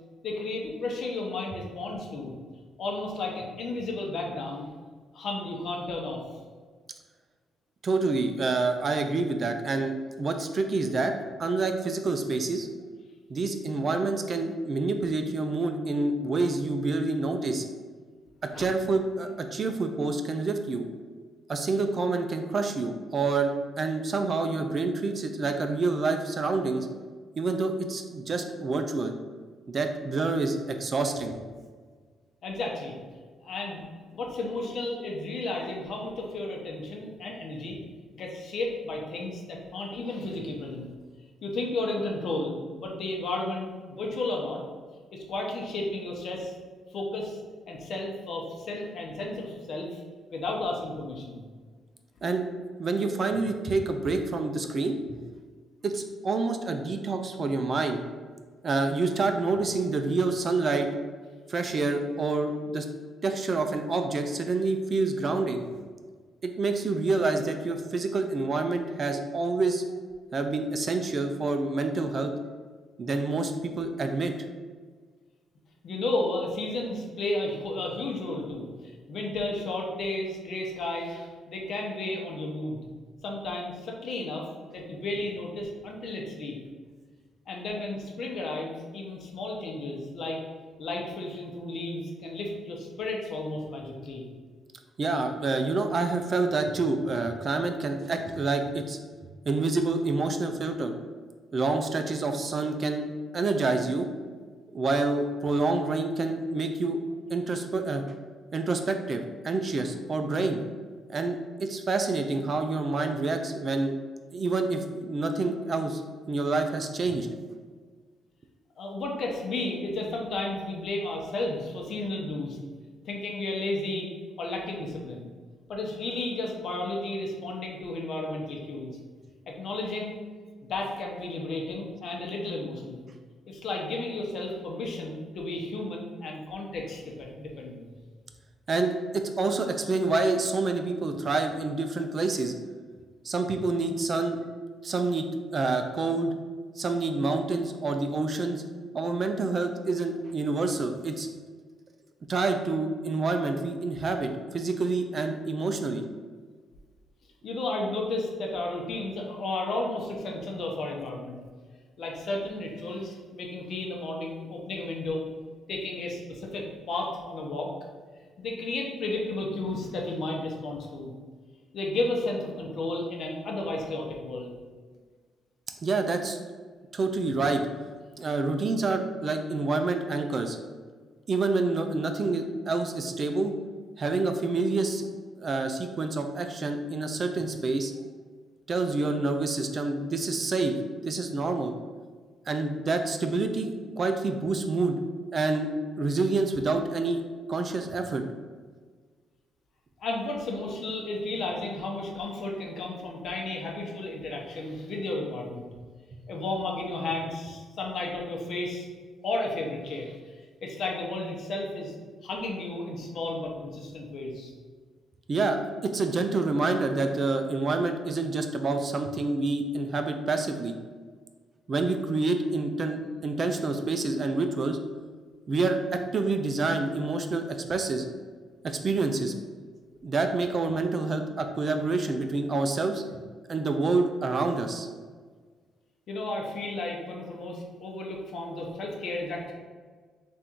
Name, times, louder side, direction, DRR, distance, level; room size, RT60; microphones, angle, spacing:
voice 1, 0.2-2.3 2.8-4.7 5.1-6.2 18.5-18.6 32.4-33.0 33.4-33.8 34.1-37.8 38.1-40.9 41.4-44.6 45.1-46.5 46.9-47.4 47.7-50.0 50.3-51.4 75.8-82.8 83.2-86.6 87.5-90.4 90.8-94.2 118.8-122.6 123.0-124.1 124.4-125.3 125.7-129.0 129.5-130.2 130.6-133.0 133.5-137.9 157.4-161.4 162.0-165.2 165.7-167.7 168.4-171.1 171.7-174.5 200.0-205.6 206.3-208.9 209.2-211.9 212.2-214.5 236.1-239.5, left 2 dB, 65° left, 0 dB, 0.8 m, -33 dB
voice 2, 7.8-11.1 11.4-12.7 13.3-17.6 18.4-20.8 21.5-26.9 27.4-29.1 29.7-31.4 52.2-52.5 52.8-55.2 55.8-58.0 58.6-60.9 61.5-62.9 63.2-65.6 66.4-69.8 70.3-72.3 73.0-74.3 95.0-99.0 99.5-100.9 101.5-103.0 103.3-104.1 104.7-107.0 107.3-108.0 108.5-110.6 111.1-113.9 114.3-116.0 116.3-117.3 138.7-142.5 143.2-144.4 144.8-145.2 145.5-146.3 146.8-148.6 148.9-151.3 152.3-156.0 175.8-176.4 176.9-177.6 178.2-180.6 181.3-183.5 184.0-185.1 185.4-187.9 188.7-190.7 191.0-191.7 192.5-195.0 195.3-195.7 196.0-197.2 197.5-198.2 206.1-206.2 215.3-220.7 221.7-224.8 225.5-227.4 227.7-228.0 228.6-229.3 230.0-233.0 233.5-234.9, right 3 dB, 45° right, 6 dB, 0.4 m, -27 dB
3.6 x 2.6 x 4.4 m, 1.5 s
cardioid pair, 90°, 0 cm